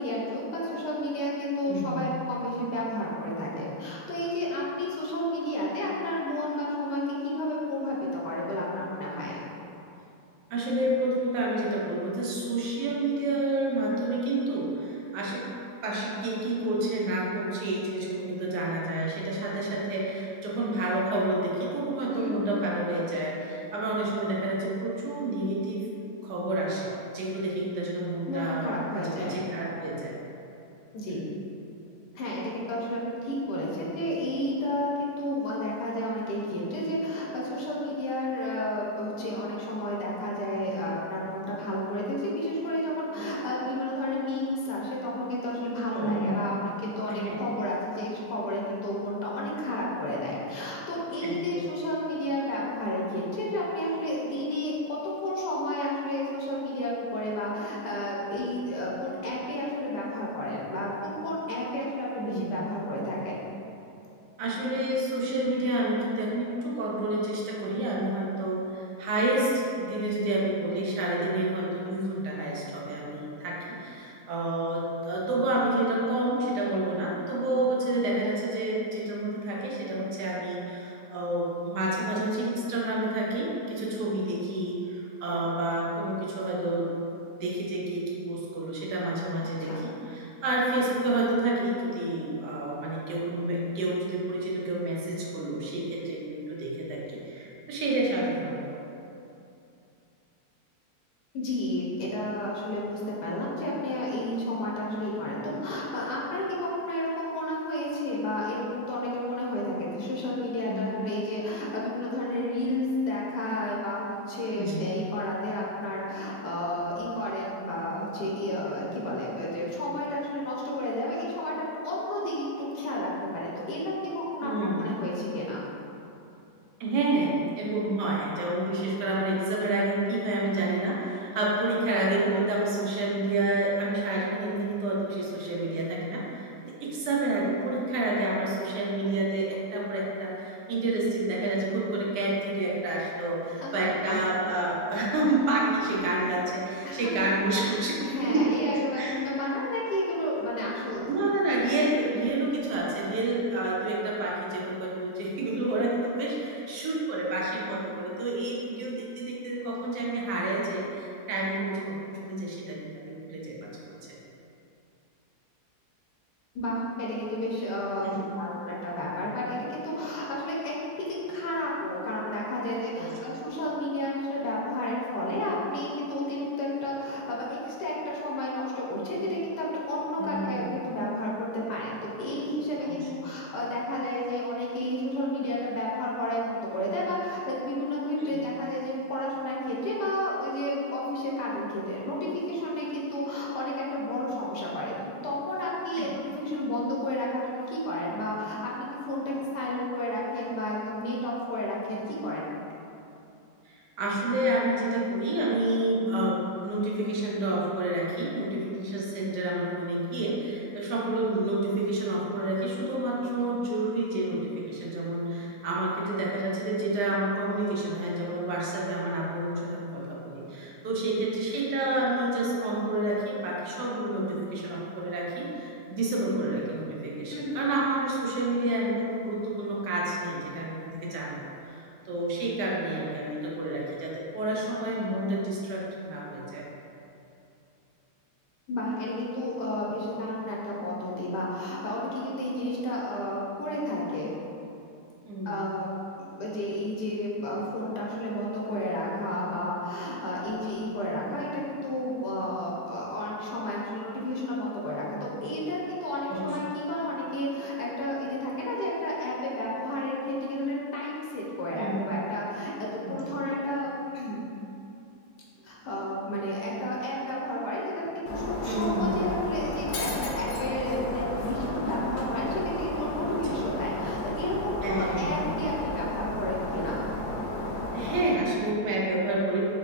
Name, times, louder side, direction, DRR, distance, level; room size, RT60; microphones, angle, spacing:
voice 1, 0.0-9.4 22.1-22.4 28.3-29.4 30.9-31.2 32.1-63.4 89.4-89.8 101.3-125.6 143.6-144.4 146.8-147.1 147.5-151.1 166.5-202.5 227.3-227.6 238.7-244.3 245.5-245.9 246.2-264.4 265.6-277.1, left 1 dB, 85° left, -4 dB, 1.4 m, -31 dB
voice 2, 1.7-2.1 10.5-15.4 15.8-25.9 26.2-30.1 31.1-31.2 43.1-43.2 45.9-46.5 47.1-47.4 51.2-51.6 62.2-62.6 64.4-86.9 87.4-98.8 110.6-110.9 114.6-114.8 124.4-124.8 126.8-148.0 148.2-149.2 151.1-164.0 168.0-168.2 172.9-173.1 180.2-180.7 182.9-183.3 188.2-188.4 196.0-196.1 203.6-236.6 245.3-245.6 256.3-256.5 261.7-262.0 263.0-263.2 268.6-269.3 273.4-273.6 274.8-275.4 277.9-279.6, right 1 dB, 85° right, -3 dB, 1.3 m, -29 dB
Shatter, 268.3-278.2, left 1 dB, 70° left, 1.0 m, -33 dB
4.1 x 3.7 x 2.5 m, 2.7 s
omnidirectional pair, 1.7 m